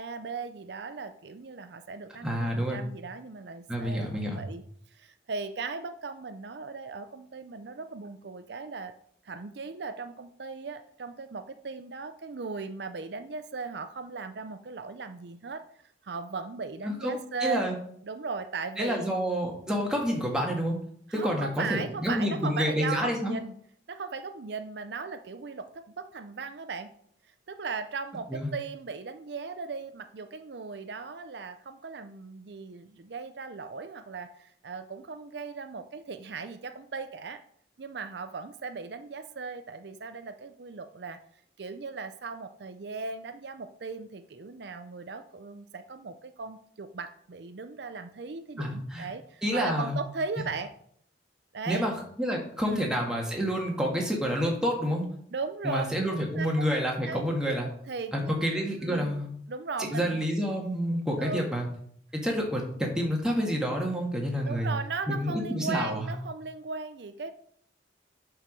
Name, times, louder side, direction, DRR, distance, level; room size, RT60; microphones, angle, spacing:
voice 1, 0.0-4.6 4.9-8.9 9.2-15.6 16.0-17.7 18.0-19.1 21.1-23.5 23.9-26.9 27.5-37.4 37.8-41.2 41.6-50.7 51.5-51.9 52.7-52.9 55.3-55.8 56.4-56.7 57.0-57.2 57.5-58.5 58.8-59.2 59.5-60.2 61.2-61.5 64.5-67.3, right 4 dB, 70° right, 10 dB, 0.6 m, -37 dB
voice 2, 2.2-2.8 3.7-4.4 16.8-17.1 17.4-17.8 18.8-20.8 21.1-23.4 28.3-28.5 48.6-49.1 49.4-50.0 51.7-51.9 52.2-55.1 55.6-57.7 58.1-59.3 59.9-61.7 62.1-64.7 65.1-66.1, equal, 5° right, -1 dB, 1.9 m, -28 dB
9.1 x 4.8 x 6.1 m, 0.63 s
head